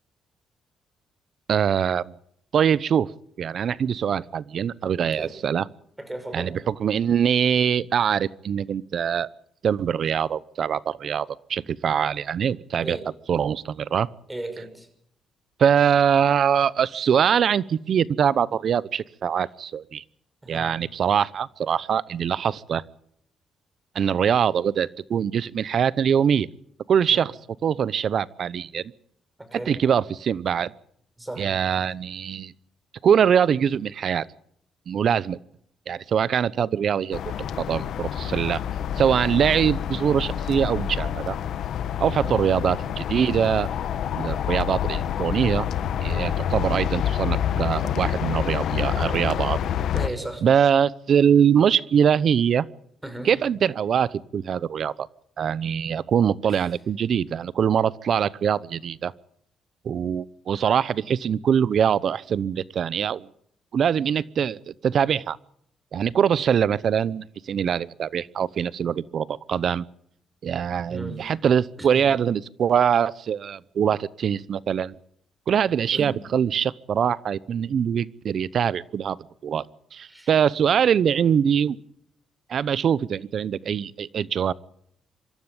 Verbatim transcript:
آه طيب شوف، يعني أنا عندي سؤال حاليا أبغى أسأله. اوكي يعني تفضل. بحكم إني أعرف إنك أنت تهتم بالرياضة وتتابع الرياضة بشكل فعال يعني وتتابعها ايه. بصورة مستمرة. ايه اكيد. فالسؤال عن كيفية متابعة الرياضة بشكل فعال في السعودية. اها. يعني بصراحة بصراحة اللي لاحظته أن الرياضة بدأت تكون جزء من حياتنا اليومية، فكل اها. شخص خصوصا الشباب حاليا، حتى اوكي. الكبار في السن بعد، صح. يعني تكون الرياضة جزء من حياته، ملازمة. يعني سواء كانت هذه الرياضة هي كرة القدم، كرة السلة، سواء لعب بصورة شخصية أو مشاهدة، أو حتى الرياضات الجديدة، الرياضات الإلكترونية، هي تعتبر أيضا تصنف كواحد من الرياضيات الرياضات. ايه صح. بس المشكلة هي اها. كيف أقدر أواكب كل هذه الرياضات، يعني أكون مطلع على كل جديد، لأن كل مرة تطلع لك رياضة جديدة و- وصراحة بتحس إن كل رياضة أحسن من الثانية، و- ولازم إنك ت- تتابعها. يعني كرة السلة مثلا أحس إني لازم أتابعها، أو في نفس الوقت كرة القدم، يعني حتى الإس- رياضة الاسكواش، بطولات التنس مثلا. كل هذه الأشياء أمم. بتخلي الشخص صراحة يتمنى إنه يقدر يتابع كل هذه البطولات. فالسؤال اللي عندي، أبى أشوف إذا أنت عندك أي أي أي جواب.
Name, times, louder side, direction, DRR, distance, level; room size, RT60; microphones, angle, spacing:
voice 1, 1.5-2.1 2.5-3.1 3.4-5.7 6.3-9.3 9.6-13.0 13.3-14.1 15.6-20.0 20.5-22.8 23.9-26.5 26.9-27.3 27.6-28.9 29.7-30.7 31.4-32.5 33.0-34.3 34.9-35.4 35.9-37.2 37.6-38.6 39.0-41.4 42.0-43.7 44.2-45.7 46.0-49.6 50.4-52.7 53.2-55.1 55.4-59.1 59.8-63.3 63.7-65.4 65.9-69.8 70.4-74.9 75.5-79.2 79.4-79.6 79.9-81.8 82.5-84.5, right 8 dB, 60° right, 20 dB, 0.8 m, -23 dB
voice 2, 6.0-6.5 12.8-13.1 14.3-14.9 20.4-20.7 27.1-27.2 29.4-29.8 31.2-31.6 42.2-42.4 49.9-50.4 53.0-53.3 70.9-71.2 71.8-72.1 75.9-76.4 80.1-80.3, right 1 dB, 10° right, 8 dB, 6.0 m, -35 dB
sound 1, 37.1-50.1, left 9 dB, 70° left, 1.3 m, -27 dB
25.0 x 13.0 x 9.1 m, 0.71 s
cardioid pair, 90°, 0 cm